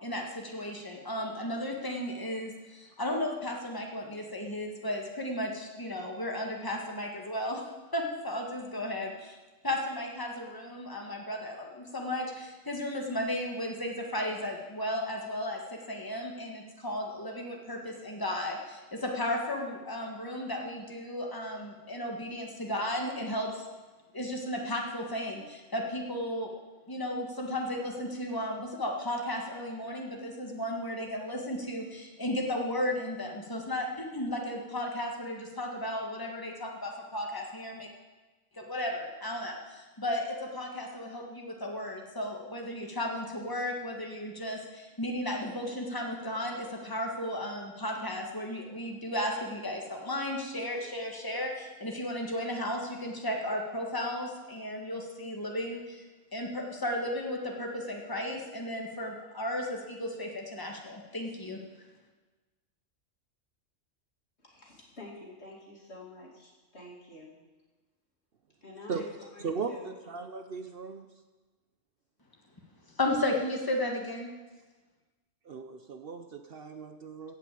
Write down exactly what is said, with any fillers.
in that situation. Um, another thing is, I don't know if Pastor Mike want me to say his, but it's pretty much, you know, we're under Pastor Mike as well. So I'll just go ahead. Pastor Mike has a room. Um, my brother loves him so much. His room is Monday, Wednesdays, and Fridays as well, as well at six a m and it's called Living with Purpose in God. It's a powerful um, room that we do um, in obedience to God. It helps. It's just an impactful thing that people, you know, sometimes they listen to um, what's it called, podcast early morning, but this is one where they can listen to and get the word in them. So it's not like a podcast where they just talk about whatever they talk about for podcasts here, make whatever, I don't know. But it's a podcast that will help you with the word. So whether you're traveling to work, whether you're just needing that devotion time with God, it's a powerful um, podcast where you, we do ask if you guys don't mind, share, share, share. And if you want to join the house, you can check our profiles and you'll see living and start living with the purpose in Christ. And then for ours is Eagles Faith International. Thank you. Thank you. Thank you so much. Thank you. And so, so what was the time of these rooms? I'm sorry, can you say that again? Oh, so what was the time of the room?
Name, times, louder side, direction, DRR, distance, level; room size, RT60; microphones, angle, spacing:
voice 1, 0.0-7.6 7.9-9.4 9.6-23.6 24.1-26.5 26.9-37.9 38.5-56.0 56.3-61.6 73.0-74.3, left 1 dB, 15° left, 1 dB, 1.7 m, -34 dB
voice 2, 64.4-67.3 68.6-69.9, left 2 dB, 60° left, -2 dB, 2.9 m, -48 dB
voice 3, 69.4-71.1 75.5-77.3, right 5 dB, 55° right, 7 dB, 0.8 m, -37 dB
15.5 x 5.8 x 8.3 m, 1.2 s
omnidirectional pair, 1.3 m